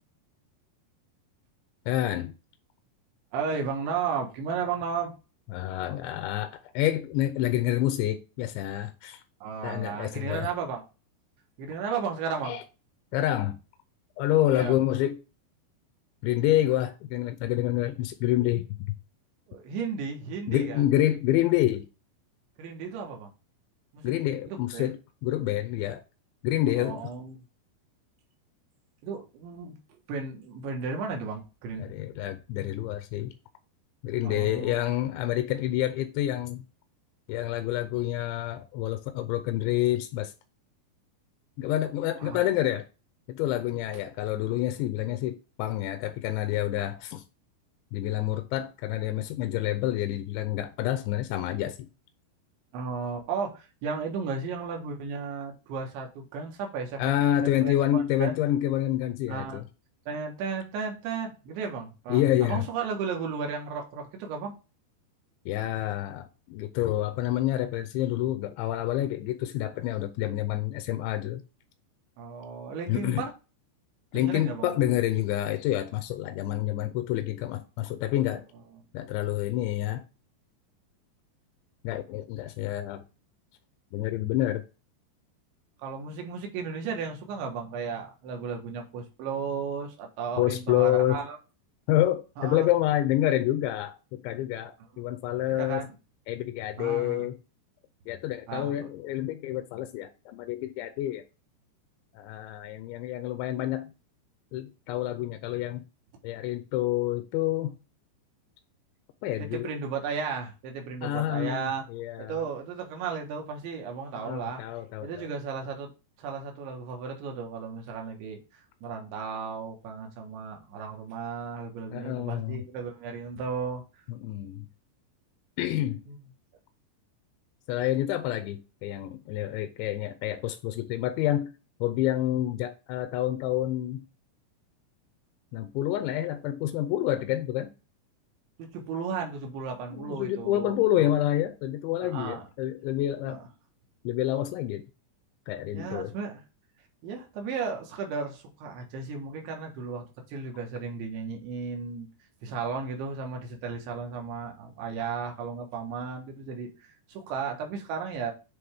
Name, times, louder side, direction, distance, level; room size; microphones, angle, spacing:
voice 1, 1.9-2.3 5.5-9.2 9.6-10.5 12.4-12.6 13.1-13.6 14.2-15.2 16.2-18.7 20.5-21.9 24.0-26.0 26.4-27.1 31.8-33.3 34.0-36.6 37.3-40.3 41.6-42.9 43.3-47.2 47.9-51.9 57.0-59.7 62.1-62.6 65.5-71.4 72.9-73.2 74.1-78.4 78.9-80.0 81.8-83.0 83.9-84.6 90.4-91.2 91.9-95.9 96.3-97.4 98.1-101.2 102.1-103.9 104.5-105.8 106.2-107.8 109.2-109.7 111.0-112.4 114.1-115.3 121.9-122.6 124.1-124.7 125.6-126.0 127.7-131.5 131.8-134.1 135.5-137.7 139.9-143.4 144.0-144.9 145.5-146.1, left 13 dB, 85° left, 2.9 m, -28 dB
voice 2, 3.3-5.1 9.4-10.8 11.6-12.6 14.5-14.8 19.5-20.8 22.6-23.3 23.9-24.1 24.5-24.9 26.7-27.4 29.0-29.8 30.1-31.9 34.2-34.9 42.2-42.5 52.7-58.4 59.3-59.6 60.1-64.5 72.2-73.3 74.1-74.9 78.7-78.9 85.8-91.4 92.4-92.7 94.9-95.0 95.6-96.0 96.8-97.3 98.5-98.7 109.4-111.8 112.2-114.6 115.0-115.9 116.2-123.8 126.1-126.2 138.6-141.1 142.0-142.4 143.3-143.5 145.7-146.4 147.0-152.1 152.4-158.3, right 5 dB, 80° right, 3.7 m, -34 dB
9.4 x 3.3 x 3.5 m
omnidirectional pair, 5.1 m